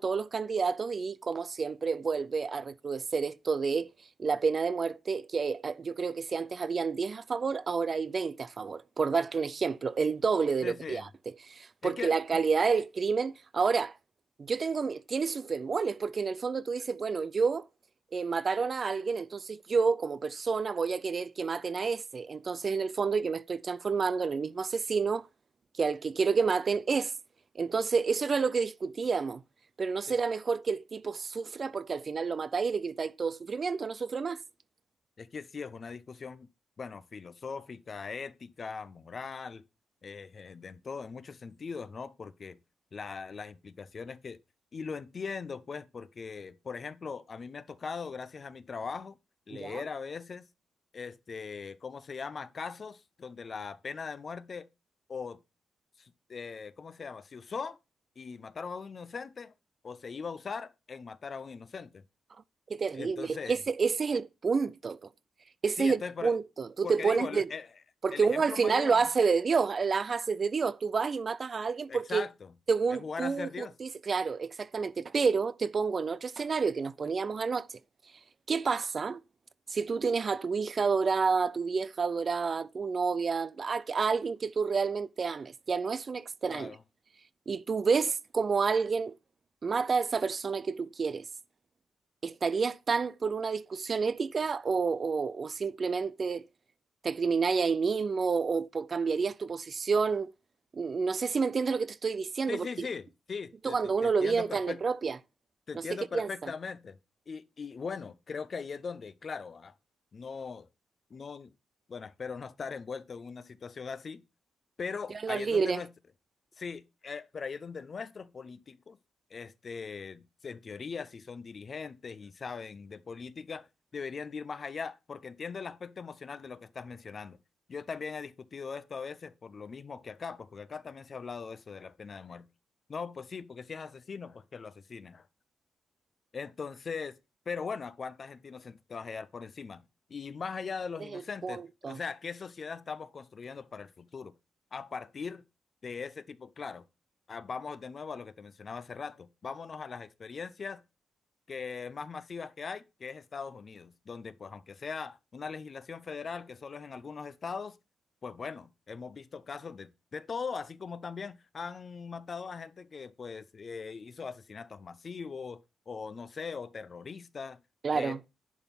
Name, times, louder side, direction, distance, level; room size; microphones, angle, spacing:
voice 1, 0.0-3.9 4.2-11.1 11.5-13.9 14.4-17.6 18.1-25.2 25.8-27.1 27.6-29.4 29.8-34.4 49.5-49.8 62.7-65.0 65.6-67.5 68.0-72.2 72.7-77.7 78.5-79.2 79.7-86.7 87.5-89.1 89.6-91.2 92.2-96.4 97.0-100.3 100.7-102.9 103.6-105.2 105.7-105.8 106.1-106.5 115.2-115.8 141.1-142.0 167.8-168.2, right 5 dB, 35° right, 0.4 m, -29 dB
voice 2, 10.6-11.1 11.8-12.4 30.1-30.2 35.2-36.5 36.8-39.6 40.0-42.6 42.9-44.4 44.7-49.2 49.5-50.5 50.9-54.7 55.1-55.4 56.0-57.8 58.2-59.5 59.8-62.0 62.9-63.6 65.8-66.4 66.8-67.7 68.1-69.1 71.9-72.5 72.9-73.7 86.5-86.8 102.5-104.8 105.7-107.0 107.3-109.7 110.1-110.7 111.1-111.5 111.9-114.2 114.8-115.9 116.6-119.0 119.3-123.7 123.9-127.4 127.7-132.5 132.9-135.3 136.3-137.2 137.5-139.8 140.1-144.3 144.7-145.4 145.8-146.8 147.3-150.8 151.5-157.8 158.2-167.6 167.9-168.2, left 5 dB, 35° left, 0.5 m, -40 dB
10.5 x 3.7 x 5.9 m
wide cardioid pair, 160°, 0 cm